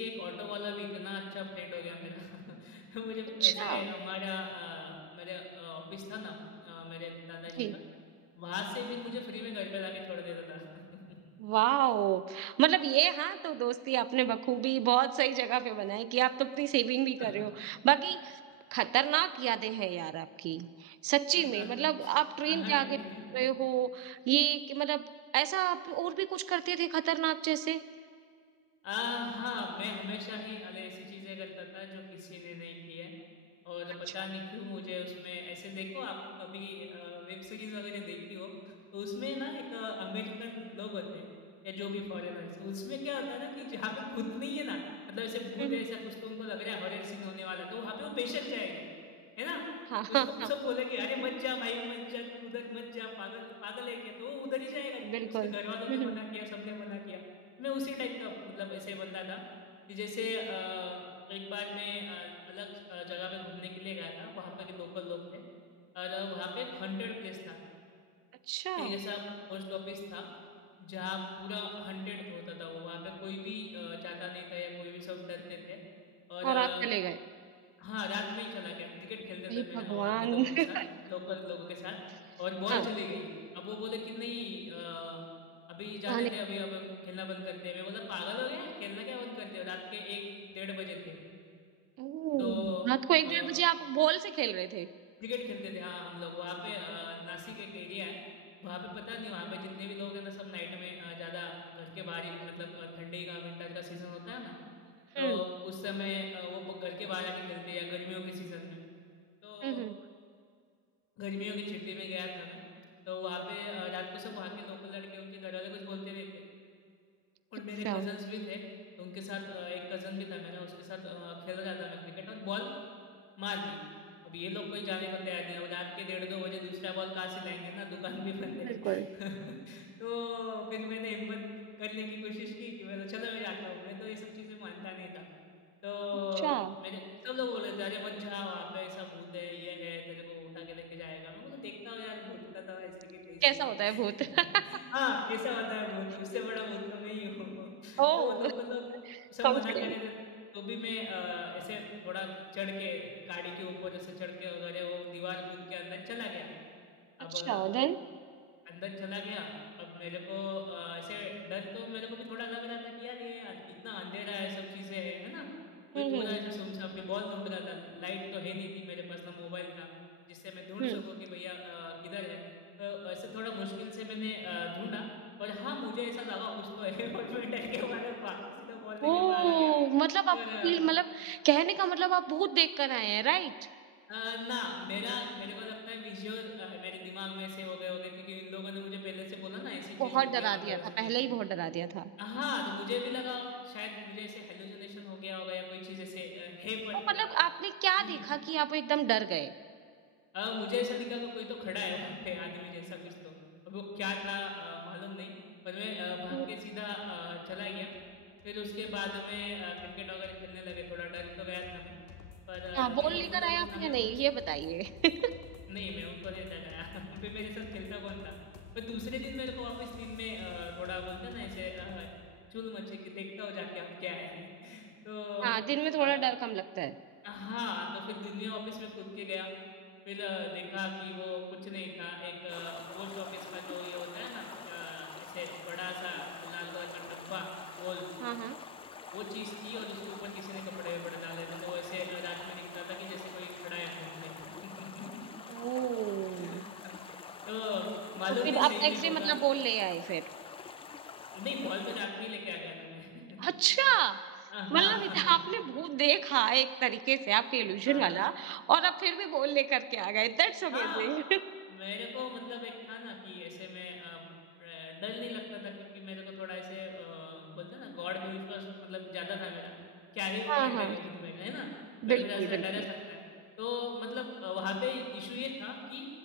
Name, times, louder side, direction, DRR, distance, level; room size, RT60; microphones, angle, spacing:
voice 1, 0.0-7.8 8.3-10.6 10.9-11.2 17.2-17.5 21.3-22.2 22.4-23.2 28.8-33.1 33.6-38.5 38.9-41.3 41.6-44.8 45.1-48.8 49.4-49.6 50.1-57.2 57.6-59.4 59.9-61.0 61.3-65.4 65.9-67.6 68.8-69.2 69.5-70.3 70.8-75.8 76.3-76.9 77.8-80.8 81.1-82.0 82.4-83.3 83.5-85.3 85.7-91.2 92.4-92.8 93.2-93.5 95.2-98.2 98.6-104.5 105.2-108.8 109.4-109.8 111.2-112.6 113.1-116.4 117.5-118.6 119.0-122.7 123.4-123.8 124.2-135.3 135.8-143.6 143.9-144.0 144.7-148.8 149.3-150.1 150.5-156.5 157.2-157.6 158.7-159.5 159.8-165.5 165.9-169.9 170.3-172.4 172.8-175.1 175.4-179.7 180.3-180.8 184.1-191.1 192.2-197.3 198.0-198.2 200.3-203.3 203.7-205.3 205.6-207.9 208.4-211.9 212.5-213.9 215.7-218.3 218.7-222.1 222.5-225.5 226.0-226.2 227.2-229.5 230.1-237.5 237.8-238.0 239.1-245.2 246.3-247.0 247.5-247.9 248.1-249.3 251.3-253.4 254.5-255.4 257.9-258.3 260.7-261.1 261.7-264.3 264.6-269.7 270.1-271.7 272.1-273.2 273.6-276.1, left 5 dB, 40° left, 2 dB, 4.6 m, -39 dB
voice 2, 3.4-3.9 7.6-7.7 11.4-18.4 18.7-23.0 23.3-25.1 25.3-27.8 45.6-45.8 49.9-50.5 55.0-55.5 55.9-56.2 68.5-69.0 76.4-77.2 79.5-80.9 82.7-82.9 86.1-86.3 92.0-94.9 105.1-105.4 109.6-110.0 117.8-118.1 128.6-129.1 136.4-136.7 143.4-144.7 148.0-148.5 149.1-149.2 149.4-149.9 157.3-158.0 165.9-166.4 170.8-171.0 179.0-180.4 180.6-183.5 190.0-192.0 197.1-199.5 206.3-206.5 212.7-215.3 225.4-227.0 238.2-238.6 245.5-246.6 248.5-250.2 253.4-254.2 254.7-261.4 270.5-271.0 272.0-272.6, right 15 dB, 45° right, 16 dB, 0.7 m, -29 dB
sound 1, 206.6-206.7 207.0-207.1 207.5-222.1, left 7 dB, 60° left, 3.1 m, -52 dB
Stream, 232.5-252.1, left 6 dB, 15° left, 0.7 m, -47 dB
26.0 x 13.5 x 9.5 m, 2.2 s
cardioid pair, 160°, 33 cm